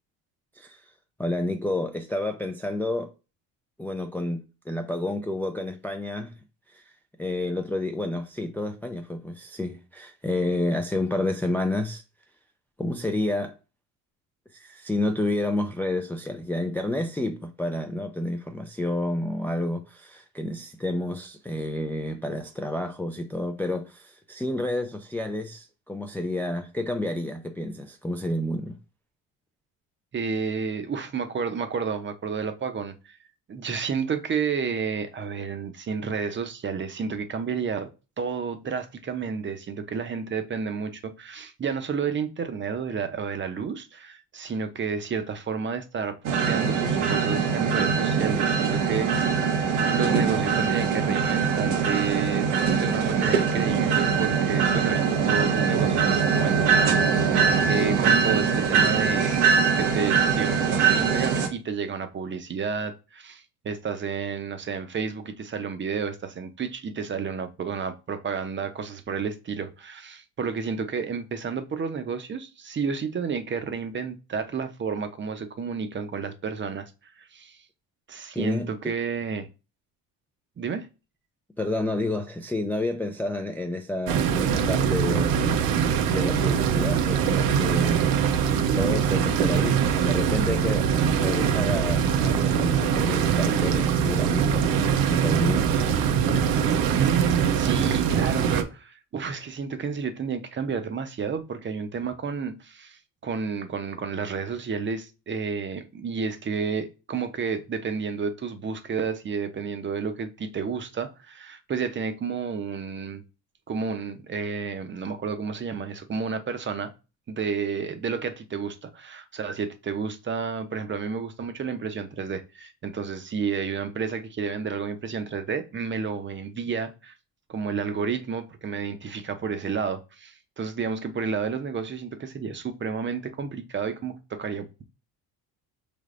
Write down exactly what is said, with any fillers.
Hola Nico, estaba pensando, bueno, con el apagón que hubo acá en España, eh, el otro día, bueno, sí, toda España fue, pues sí, eh, hace un par de semanas, ¿cómo sería si no tuviéramos redes sociales? Ya Internet sí, pues para no obtener información o algo que necesitemos eh, para los trabajos y todo, pero sin redes sociales, ¿cómo sería? ¿Qué cambiaría? ¿Qué piensas? ¿Cómo sería el mundo? Eh, uf, me acuerdo, me acuerdo, me acuerdo del apagón. Yo siento que, a ver, en- sin redes sociales, siento que cambiaría todo drásticamente. Siento que la gente depende mucho, ya no solo del internet o de la, o de la luz, sino que de cierta forma de estar posteando sus cosas en redes sociales. Siento que los negocios tendrían que reinventarse de una manera increíble porque, pues, ahorita todos los negocios en este momento están eh, con todo este tema de que te escriben por Instagram y te llega una publicidad, estás en, no sé, en Facebook y te sale un video, estás en Twitch y te sale una, una propaganda, cosas por el estilo. Por lo que siento que empezando por los negocios, sí o sí tendrían que reinventar la forma como se comunican con las personas. Siento Tiene, que... Dime. Perdón, no digo, sí, no había pensado en, en esa, en esa parte de, de la publicidad, es como que todo se populariza. De repente hay que regresar a algo como carteles gigantes que había. Sí, claro, pero uf, es que siento que en serio tendría que cambiar demasiado porque hay un tema con, con, con, con las redes sociales eh, y es que como que dependiendo de tus búsquedas y dependiendo de lo que a ti te gusta, pues ya tiene como un, como un, eh, no me acuerdo cómo se llama eso, como una persona de, de lo que a ti te gusta. O sea, si a ti te gusta, por ejemplo, a mí me gusta mucho la impresión tres D. Entonces, si hay una empresa que quiere vender algo de impresión tres D, me lo envía como el algoritmo porque me identifica por ese lado. Entonces, digamos que por el lado de los negocios siento que sería supremamente complicado y como que tocaría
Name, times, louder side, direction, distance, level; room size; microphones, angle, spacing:
voice 1, 0.6-0.9 1.2-3.1 3.8-6.4 6.7-6.9 7.2-12.0 12.8-13.6 14.5-28.8 78.4-78.9 81.6-85.4 86.1-88.1 88.7-90.9 91.1-94.8 95.1-97.0 97.8-98.0, left 1 dB, 5° left, 0.4 m, -30 dB
voice 2, 30.1-33.2 33.5-37.9 38.2-49.3 49.9-52.5 52.7-59.4 59.7-76.9 77.2-77.6 78.1-79.5 80.6-80.9 96.9-113.2 113.7-116.9 117.3-127.1 127.5-134.8, right 5 dB, 30° right, 0.7 m, -31 dB
sound 1, 46.2-61.5, right 6 dB, 90° right, 1.2 m, -22 dB
sound 2, 84.1-98.6, right 7 dB, 70° right, 0.7 m, -23 dB
5.3 x 3.4 x 2.5 m
cardioid pair, 95°, 37 cm